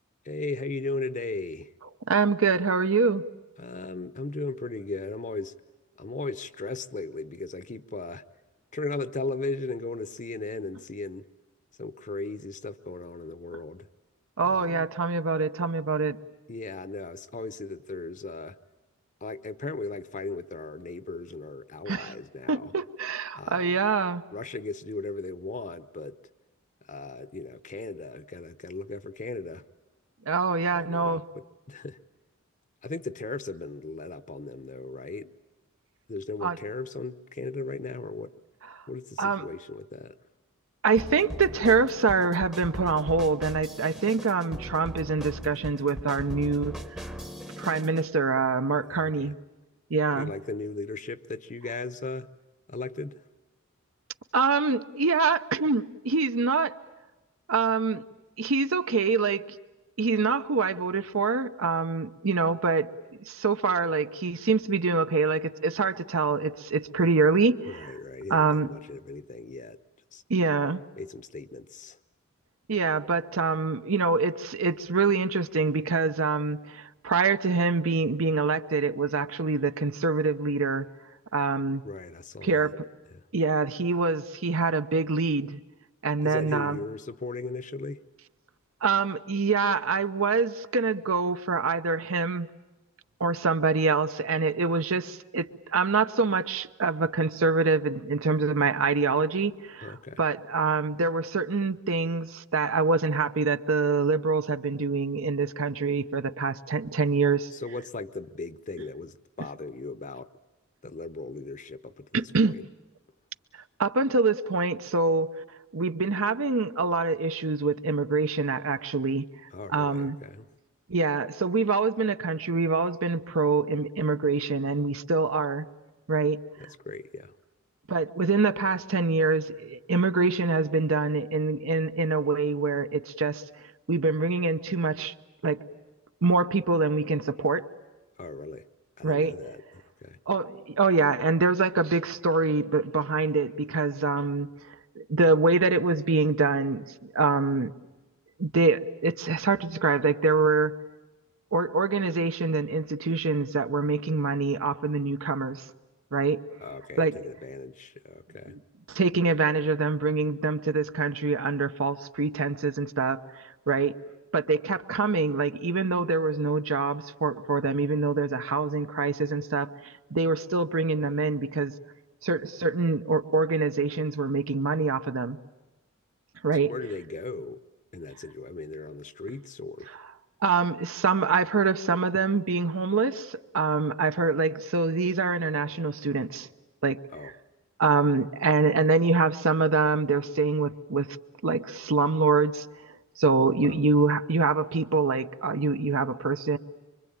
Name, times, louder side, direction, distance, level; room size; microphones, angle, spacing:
voice 1, 0.2-1.7 3.6-5.5 6.0-8.2 8.7-11.3 11.8-13.9 14.4-14.9 16.5-18.6 19.2-22.7 23.3-23.8 24.3-26.2 26.8-29.6 30.6-32.0 32.8-35.3 36.1-38.3 38.9-40.2 48.9-49.3 50.1-52.3 52.7-53.1 67.6-69.8 70.1-70.2 71.0-72.0 81.8-82.7 83.1-83.2 86.2-88.0 99.8-100.2 107.5-110.3 110.8-112.6 119.5-120.5 126.6-127.4 138.2-138.7 139.0-140.2 156.6-158.6 176.6-177.6 177.9-179.9 187.1-187.3 193.6-193.8, left 3 dB, 35° left, 0.8 m, -37 dB
voice 2, 2.1-3.2 14.4-16.2 21.9-22.1 22.5-24.2 30.3-31.2 36.4-36.6 39.2-39.4 40.8-47.1 47.6-49.4 49.9-50.3 54.3-56.7 57.5-58.0 58.4-59.4 60.0-62.9 63.3-67.7 68.3-68.7 70.3-70.8 72.7-80.9 81.3-81.8 82.4-82.7 83.3-85.6 86.0-86.8 88.8-92.5 93.2-99.9 100.2-107.5 112.1-112.6 113.8-115.3 115.7-119.3 119.7-120.2 120.9-125.7 126.1-126.4 127.9-133.4 133.9-135.1 135.4-135.6 136.2-137.6 139.0-139.3 140.3-144.5 145.0-147.7 148.4-150.7 151.5-155.6 156.1-156.4 157.0-157.2 158.9-163.9 164.3-171.7 172.2-175.4 176.4-176.7 180.4-186.5 186.8-187.0 187.2-187.3 187.8-191.2 191.4-192.7 193.2-196.6, right 4 dB, 75° right, 0.8 m, -25 dB
sound 1, 41.0-48.1, equal, 5° right, 0.9 m, -39 dB
25.0 x 24.5 x 8.8 m
head